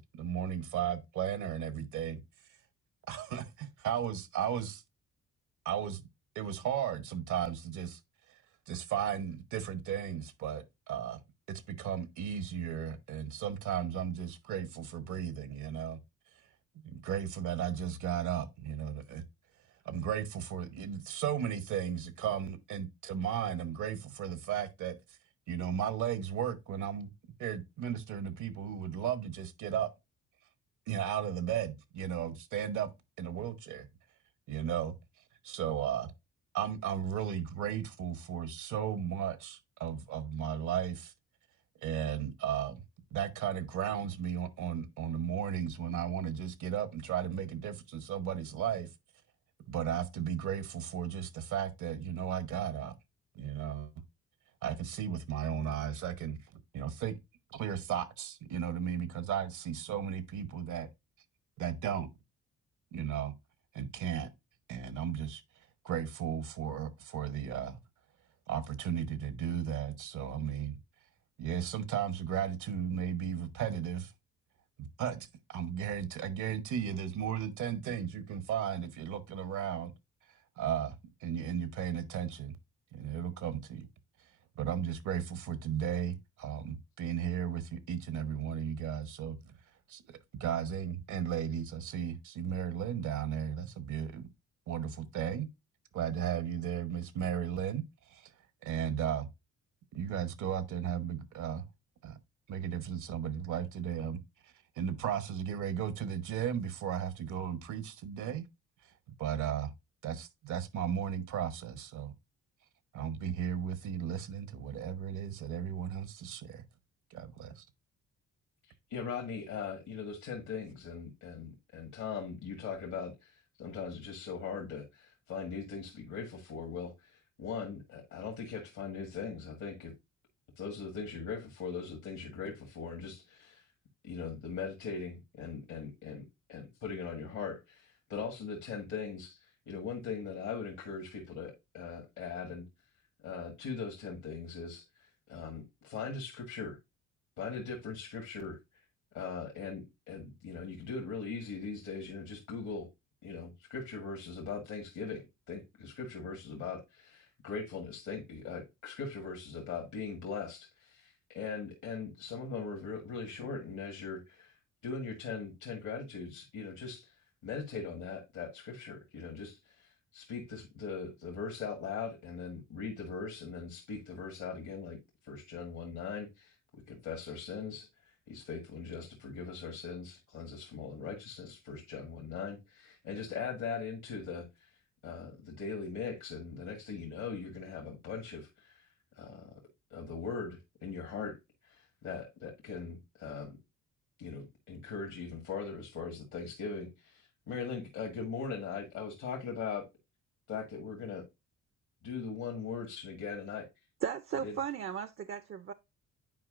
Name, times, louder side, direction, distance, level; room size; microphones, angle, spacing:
voice 1, 0.0-2.2 3.1-4.8 5.6-6.0 6.3-8.0 8.7-11.2 11.5-16.0 16.7-19.2 19.8-25.0 25.5-27.1 27.4-29.9 30.9-32.9 33.2-33.9 34.5-34.9 35.4-36.1 36.5-41.1 41.8-42.8 43.1-48.9 49.7-52.9 53.3-53.9 54.6-57.2 57.5-60.9 61.6-62.1 62.9-63.3 63.7-64.3 64.7-65.4 65.8-67.8 68.5-70.8 71.4-74.1 74.8-79.9 80.6-80.9 81.2-82.6 82.9-83.9 84.6-89.5 89.9-90.0 90.4-94.3 94.7-95.5 95.9-97.8 98.1-98.3 98.6-99.3 99.9-101.7 102.0-102.2 102.5-104.2 104.8-108.4 109.2-109.7 110.0-112.1 112.9-116.6 117.1-117.6, right 9 dB, 75° right, 1.1 m, -35 dB
voice 2, 118.9-129.9 130.6-133.7 134.0-142.7 143.2-146.8 147.4-148.6 149.1-152.9 153.2-164.6 164.8-167.2 167.4-175.0 175.2-177.9 178.3-184.7 185.0-188.9 189.2-189.6 189.9-191.4 191.6-193.6 194.2-199.8 200.5-201.2 202.0-203.7 204.4-204.5, left 5 dB, 75° left, 1.8 m, -40 dB
voice 3, 204.0-205.7, right 8 dB, 45° right, 0.5 m, -36 dB
9.5 x 4.6 x 2.5 m
cardioid pair, 90°, 30 cm